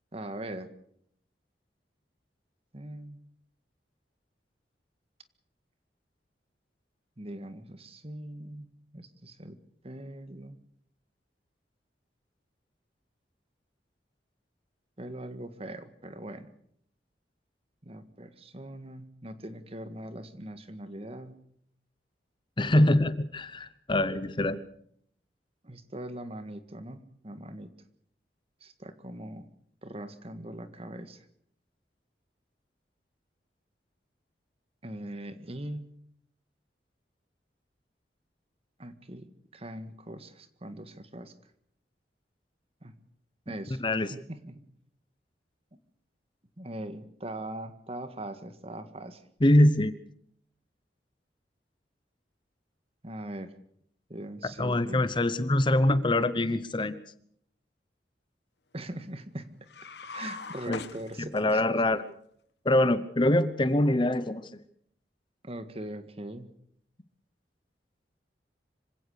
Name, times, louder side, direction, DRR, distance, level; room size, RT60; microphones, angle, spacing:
voice 1, 0.1-0.7 2.7-3.2 7.2-8.7 8.9-9.6 9.8-10.6 15.0-16.5 17.8-21.4 25.6-27.7 28.6-29.5 29.8-31.3 34.8-35.9 38.8-41.3 42.8-43.0 43.5-43.8 44.1-44.6 46.6-49.3 53.0-53.6 54.1-55.1 58.7-59.5 60.1-61.6 65.4-66.5, right 1 dB, 35° right, 11 dB, 1.8 m, -41 dB
voice 2, 22.6-24.6 43.8-44.1 49.4-49.9 54.6-57.0 60.7-60.8 61.2-62.0 62.6-64.6, left 1 dB, 30° left, 14 dB, 0.9 m, -24 dB
sound 1, 59.7-61.7, left 4 dB, 65° left, 1.2 m, -41 dB
26.0 x 16.5 x 6.6 m, 0.68 s
head